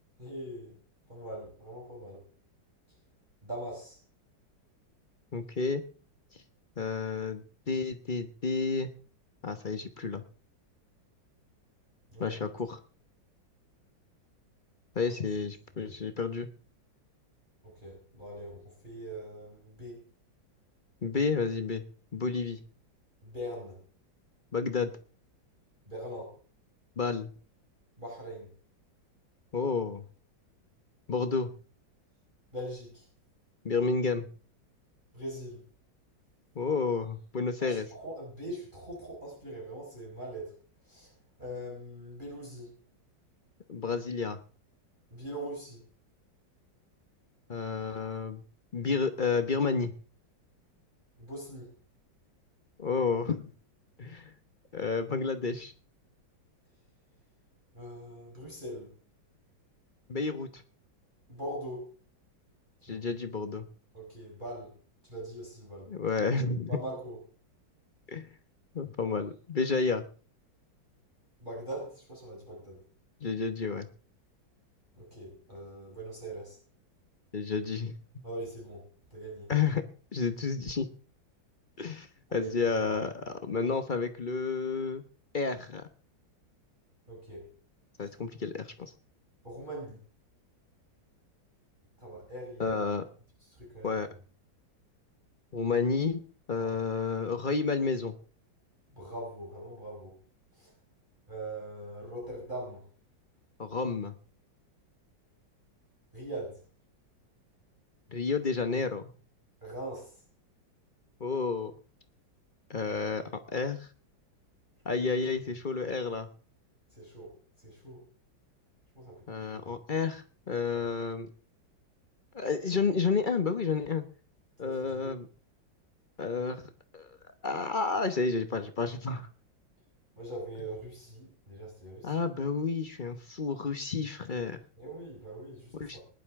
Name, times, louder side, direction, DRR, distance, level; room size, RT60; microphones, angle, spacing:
voice 1, 0.2-0.7 1.1-2.3 3.4-4.0 12.1-12.4 15.1-15.2 15.7-16.0 17.6-20.0 23.2-23.8 25.9-26.4 28.0-28.6 32.5-33.1 35.1-35.6 37.6-40.6 40.8-42.7 45.1-45.8 51.2-51.7 57.7-59.0 61.3-61.9 62.9-63.0 63.9-64.7 65.0-65.9 66.7-67.2 71.4-72.8 75.0-76.6 78.2-79.5 82.3-82.5 87.1-87.5 88.0-88.1 89.4-90.0 92.0-92.8 93.4-94.0 96.6-96.8 98.9-100.2 100.5-100.7 101.3-102.9 106.1-106.6 109.6-110.2 114.9-115.1 116.9-118.0 119.0-119.7 120.7-120.8 124.6-125.1 130.2-132.2 134.8-136.0, right 1 dB, 25° right, -3 dB, 5.2 m, -42 dB
voice 2, 5.3-5.8 6.8-8.9 9.4-10.2 12.2-12.8 14.9-16.5 21.0-21.8 22.1-22.6 24.5-24.9 27.0-27.3 29.5-30.0 31.1-31.5 33.6-34.3 36.5-37.8 43.7-44.4 47.5-48.4 48.7-49.9 52.8-53.4 54.0-54.3 54.7-55.7 60.1-60.6 62.8-63.6 65.9-66.7 68.1-68.3 68.7-70.0 73.2-73.9 77.3-77.9 79.5-79.8 80.1-80.9 81.8-85.0 85.3-85.8 88.0-88.9 92.6-93.0 93.8-94.1 95.5-96.2 96.5-98.1 103.6-104.1 108.1-109.0 111.2-111.7 112.7-113.2 113.5-113.9 114.8-116.3 119.3-121.3 122.3-124.0 124.6-125.3 126.2-126.6 126.9-127.1 127.4-129.3 132.0-134.6 135.8-136.0, left 4 dB, 40° left, 9 dB, 0.7 m, -30 dB
20.0 x 11.0 x 3.6 m, 0.39 s
omnidirectional pair, 2.1 m